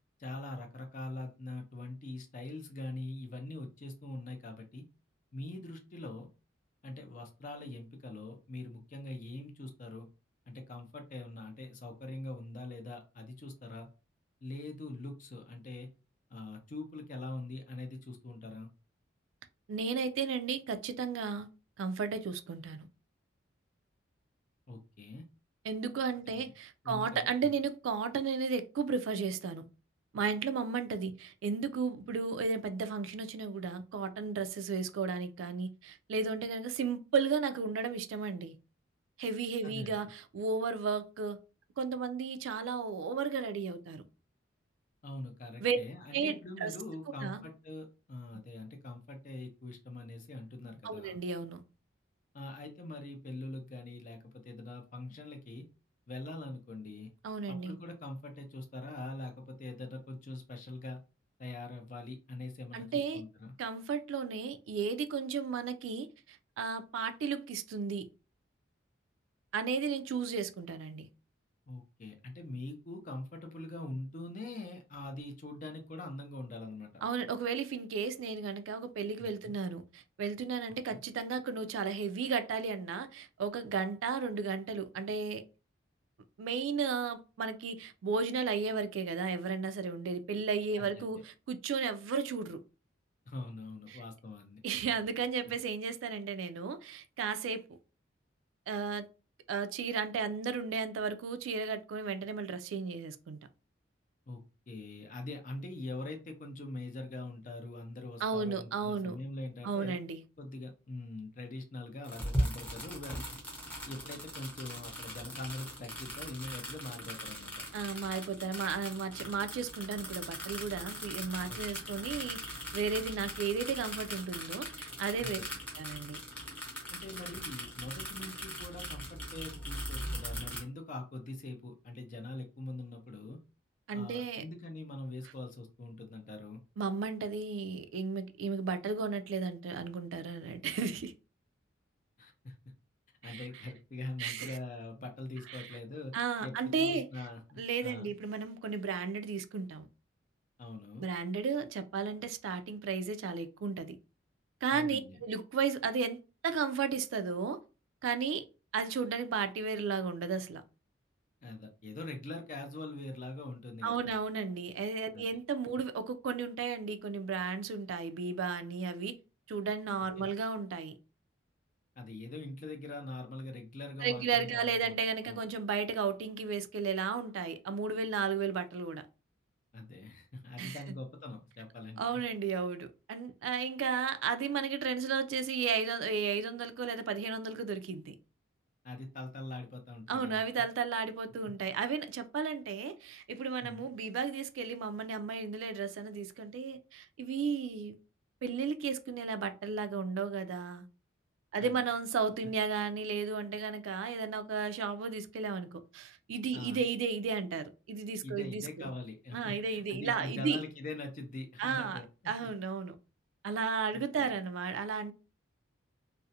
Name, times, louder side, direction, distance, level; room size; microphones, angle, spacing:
voice 1, 0.2-4.9 5.3-6.3 6.8-10.1 10.5-13.9 14.4-15.9 16.3-18.7 24.7-25.2 26.3-26.5 26.8-27.3 39.6-40.1 45.0-51.2 52.3-55.7 56.1-57.1 57.5-61.0 61.4-63.5 71.7-77.0 79.2-79.5 80.9-81.0 90.8-91.2 93.3-94.6 104.3-110.0 110.4-113.4 113.9-117.5 121.5-121.6 125.2-125.6 126.9-133.4 133.9-136.6 142.2-142.5 143.2-146.1 146.4-148.1 150.6-151.1 154.7-155.2 161.4-164.1 165.1-165.3 170.2-170.3 172.0-175.4 179.7-182.2 188.8-190.6 193.6-193.9 201.6-201.9 206.5-206.8 208.2-212.1 212.4-212.5 213.9-214.3, left 2 dB, 40° left, 0.5 m, -43 dB
voice 2, 19.7-21.5 21.8-22.9 25.6-29.6 30.1-38.6 39.2-41.4 41.8-44.0 45.6-45.8 46.1-46.4 46.6-46.7 47.2-47.5 50.8-51.6 57.2-57.8 62.7-63.2 63.6-68.1 69.5-71.1 77.0-85.4 86.4-92.6 93.9-94.0 94.6-97.6 98.7-99.1 99.5-103.4 108.2-109.2 109.6-110.2 117.7-125.4 125.8-126.2 133.9-134.4 136.8-141.1 143.2-143.5 144.2-144.6 145.5-145.8 146.1-147.0 147.6-149.9 151.0-154.0 154.6-156.2 156.4-157.6 158.0-158.4 158.7-160.6 163.8-169.1 169.5-171.0 174.0-179.0 180.6-180.8 182.0-188.1 190.1-197.9 198.4-200.9 201.5-208.9 209.3-210.6 211.6-212.0 212.3-212.9 213.4-215.1, right 5 dB, 90° right, 0.3 m, -34 dB
sound 1, 112.0-130.6, equal, 10° left, 0.7 m, -40 dB
2.4 x 2.0 x 2.7 m
head